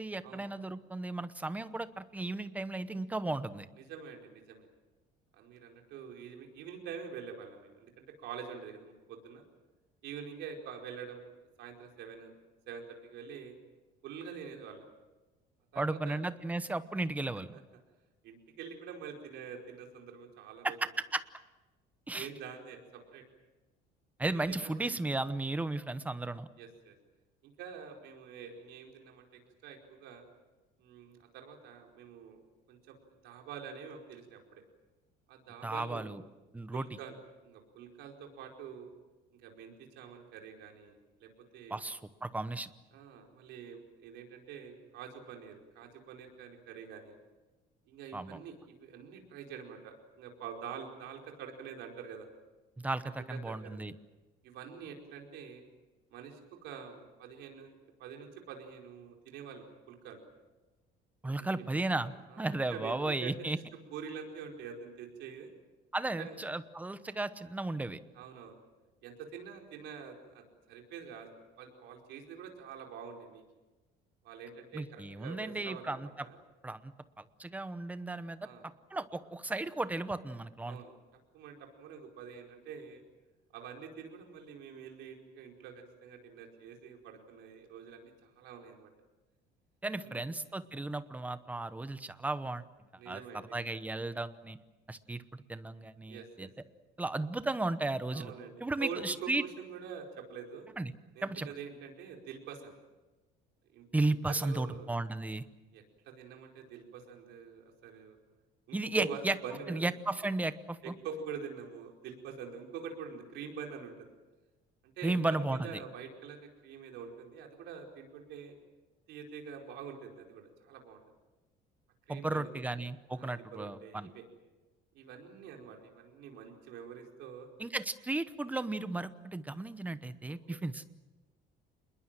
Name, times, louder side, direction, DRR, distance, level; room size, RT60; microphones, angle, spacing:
voice 1, 0.0-3.7 15.8-17.5 20.6-21.2 22.1-22.3 24.2-26.5 35.6-36.2 36.5-36.9 41.7-42.7 48.1-48.4 52.8-53.9 61.2-63.6 65.9-68.0 74.7-76.3 76.6-78.4 78.9-80.8 89.8-92.6 93.1-93.2 93.5-94.6 94.9-96.5 97.0-98.3 98.6-99.4 100.8-100.9 101.2-101.5 103.9-105.4 108.7-109.4 109.7-110.9 115.0-115.7 122.1-124.1 127.6-130.8, right 2 dB, 10° right, 13 dB, 0.9 m, -35 dB
voice 2, 3.7-4.7 5.3-9.4 10.0-11.2 11.6-12.3 12.7-13.5 14.0-14.9 15.7-16.2 18.2-20.8 22.1-23.2 24.5-24.9 26.6-27.0 27.4-30.2 30.8-32.4 32.7-33.0 33.2-34.6 35.3-36.1 36.7-38.9 39.3-41.8 42.9-47.2 47.9-52.3 53.0-53.9 54.4-55.6 56.1-57.7 58.0-60.2 61.4-61.6 62.3-63.6 63.9-65.5 66.2-66.4 68.1-68.6 69.0-73.4 74.2-76.4 78.4-78.6 80.6-81.0 81.3-83.0 83.5-88.9 90.0-90.2 93.0-93.8 96.1-96.5 98.1-100.7 101.1-102.7 103.7-104.9 105.7-108.2 108.7-109.8 110.8-114.1 115.0-118.6 119.1-121.0 122.1-122.8 123.1-124.2 124.9-127.5 130.5-130.6, right 7 dB, 70° right, 2 dB, 4.9 m, -46 dB
27.5 x 21.5 x 7.6 m, 1.1 s
cardioid pair, 150°, 19 cm